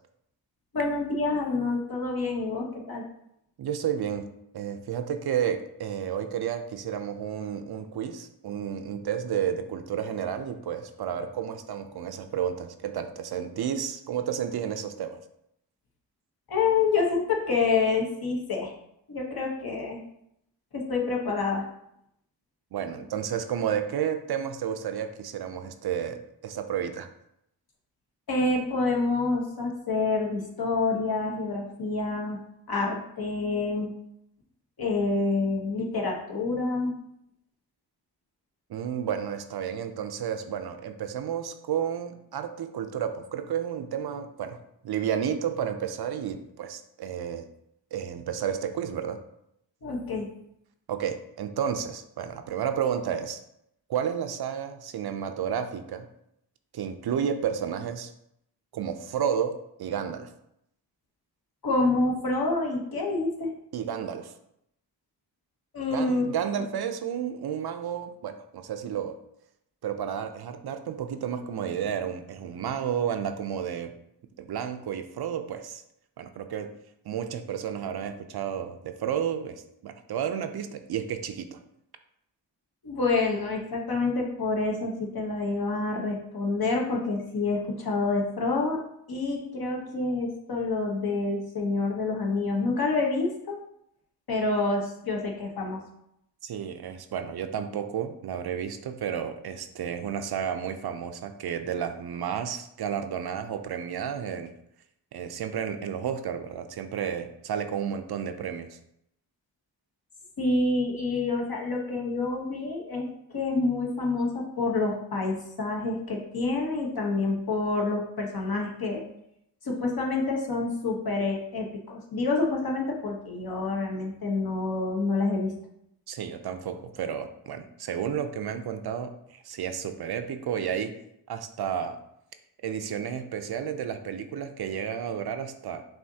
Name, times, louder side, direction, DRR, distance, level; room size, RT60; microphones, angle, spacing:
voice 1, 0.7-3.0 16.5-18.7 19.1-20.0 20.7-21.7 28.3-32.4 32.7-33.9 34.8-37.0 49.8-50.3 61.6-63.5 65.7-66.2 82.8-88.8 89.1-93.6 94.3-95.8 110.4-119.0 119.6-125.5, left 3 dB, 55° left, 0 dB, 1.0 m, -27 dB
voice 2, 3.6-4.3 4.5-15.2 22.7-27.1 38.7-44.6 44.8-47.5 47.9-49.2 50.9-53.4 53.9-56.1 56.7-58.1 58.7-60.3 63.7-64.3 65.9-69.2 69.8-73.9 74.4-75.8 76.2-76.7 77.1-81.6 96.4-104.5 105.1-108.8 126.1-130.9 131.3-132.0 132.6-135.8, right 8 dB, 60° right, 8 dB, 0.5 m, -31 dB
5.5 x 2.7 x 2.7 m, 0.78 s
cardioid pair, 65°, 44 cm